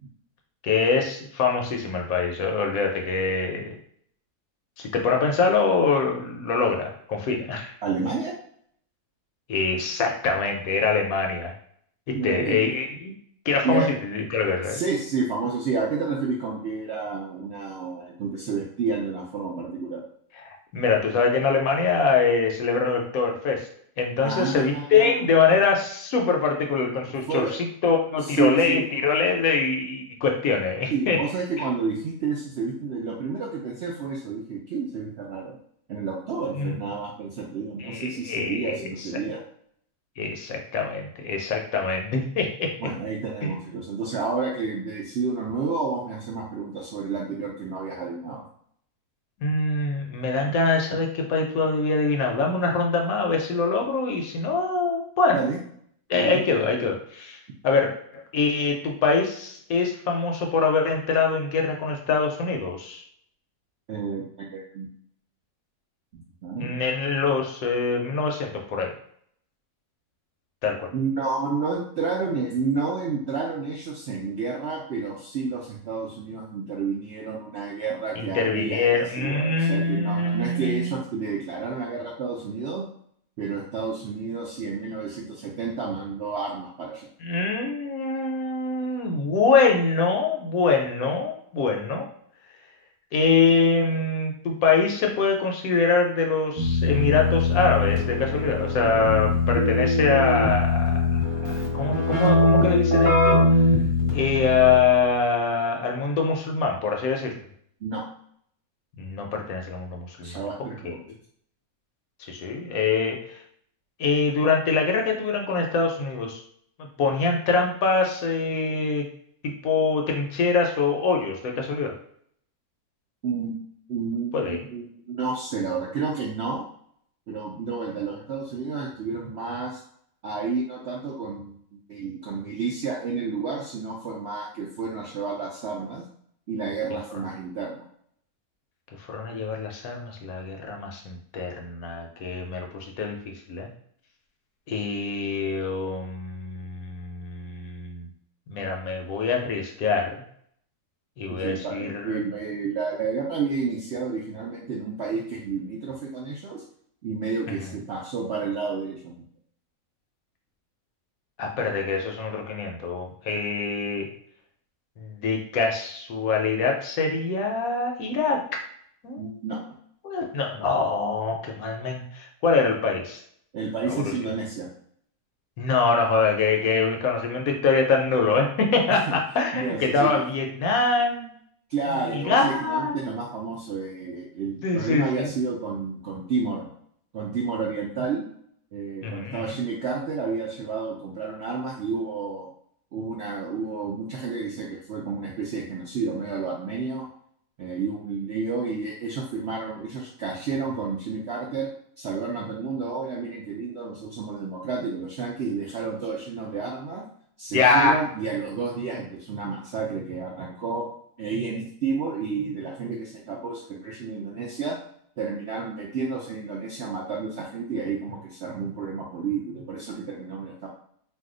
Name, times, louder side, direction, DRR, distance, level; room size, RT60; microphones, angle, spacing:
voice 1, 0.6-3.7 4.8-7.7 9.5-11.5 12.1-13.1 13.5-14.8 20.7-23.7 24.0-31.2 36.5-36.7 37.8-38.8 39.2-39.3 40.2-42.7 43.4-43.6 49.4-55.4 56.1-57.4 57.6-63.0 66.6-68.9 70.6-70.9 78.2-81.0 87.2-92.1 93.1-103.4 104.1-107.3 109.0-110.4 110.8-110.9 112.2-113.4 114.0-116.4 116.8-119.1 119.4-121.9 124.3-124.7 139.1-143.2 143.5-143.7 144.7-148.1 148.5-150.2 151.2-152.2 161.4-164.1 165.0-168.6 169.0-169.3 170.0-173.2 173.8-174.1 175.6-181.3 182.0-183.0 184.6-185.3 189.0-189.4 207.5-208.0, left 4 dB, 70° left, 2 dB, 1.0 m, -24 dB
voice 2, 7.8-8.3 12.1-12.6 13.6-13.9 14.7-20.0 24.2-25.3 27.3-27.5 28.2-28.8 30.9-35.6 35.9-39.4 42.8-48.4 55.3-55.6 56.1-56.4 63.9-64.9 66.1-66.8 70.9-78.9 79.2-82.8 83.4-87.1 107.8-108.0 110.2-111.0 123.2-123.6 123.9-126.6 127.3-129.8 130.2-136.0 136.5-137.8 151.4-156.6 157.0-159.1 169.2-169.6 173.5-174.7 179.5-180.2 181.7-186.7 187.1-188.3 188.7-192.5 192.9-197.0 197.6-201.7 202.0-207.0 207.4-210.8 211.2-214.8 215.2-220.7, right 5 dB, 70° right, -2 dB, 0.6 m, -30 dB
Keyboard (musical), 96.6-105.0, left 2 dB, 40° right, 1.1 m, -21 dB
2.6 x 2.2 x 3.6 m, 0.63 s
omnidirectional pair, 1.6 m